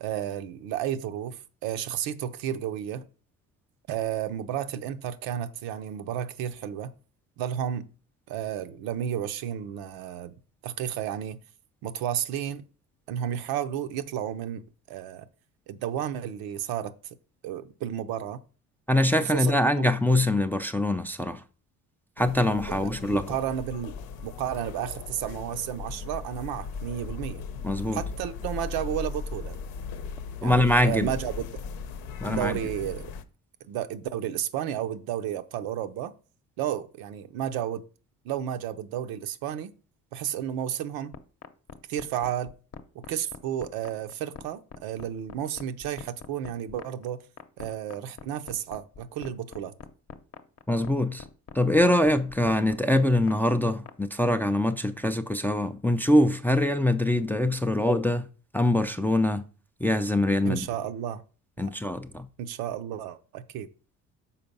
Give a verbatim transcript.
آه، لأي ظروف. آه، شخصيته كثير قوية. آه، مباراة الإنتر كانت يعني مباراة كثير حلوة. ظلهم ل مية وعشرين آه، دقيقة يعني متواصلين، إنهم يحاولوا يطلعوا من آه، الدوامة اللي صارت آه، بالمباراة. انا شايف ان خصوصا ده انجح موسم لبرشلونة الصراحة، حتى لو ما حققوش يعني باللقب. مقارنة بالمقارنة بآخر تسع مواسم عشرة، أنا معك مية بالمية. مظبوط. حتى لو ما جابوا ولا بطولة، وما انا يعني معاك آه، ما جدا. جابوا ما انا معاك جدا. الدوري الدوري الإسباني أو الدوري أبطال أوروبا. لو يعني ما جابوا لو ما جابوا الدوري الإسباني، بحس إنه موسمهم كثير فعال، وكسبوا آه، فرقة آه، للموسم الجاي حتكون يعني برضه آه، رح تنافس على كل البطولات. مظبوط. طب ايه رأيك آه، نتقابل النهاردة نتفرج على ماتش الكلاسيكو سوا، ونشوف هل ريال مدريد ده يكسر العقدة ام برشلونة يهزم ريال إن مدريد؟ شاء الله. ان شاء الله. إن شاء الله أكيد.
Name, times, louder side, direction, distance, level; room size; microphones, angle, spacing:
voice 1, 0.0-3.0 3.9-6.9 7.4-7.9 8.3-10.3 10.6-11.4 11.8-12.7 13.1-14.6 14.9-15.3 15.7-16.9 17.4-18.4 19.2-19.9 23.1-23.9 24.2-27.4 27.9-29.6 30.4-31.5 32.3-33.1 33.7-36.1 36.6-37.8 38.2-39.7 40.1-41.1 41.9-42.5 42.9-47.2 47.6-49.7 60.4-61.2 61.6-61.7 62.4-63.7, right 10 dB, 80° right, 0.7 m, -32 dB
voice 2, 18.9-21.4 22.2-23.3 27.6-28.0 30.4-31.1 32.2-32.6 50.7-51.2 51.5-58.3 58.5-59.4 59.8-60.7 61.6-62.3, left 1 dB, 5° left, 0.3 m, -23 dB
sound 1, 22.2-33.2, left 5 dB, 75° left, 0.8 m, -38 dB
sound 2, 41.1-54.0, left 7 dB, 45° left, 0.8 m, -43 dB
5.7 x 4.4 x 5.3 m
cardioid pair, 95°, 35 cm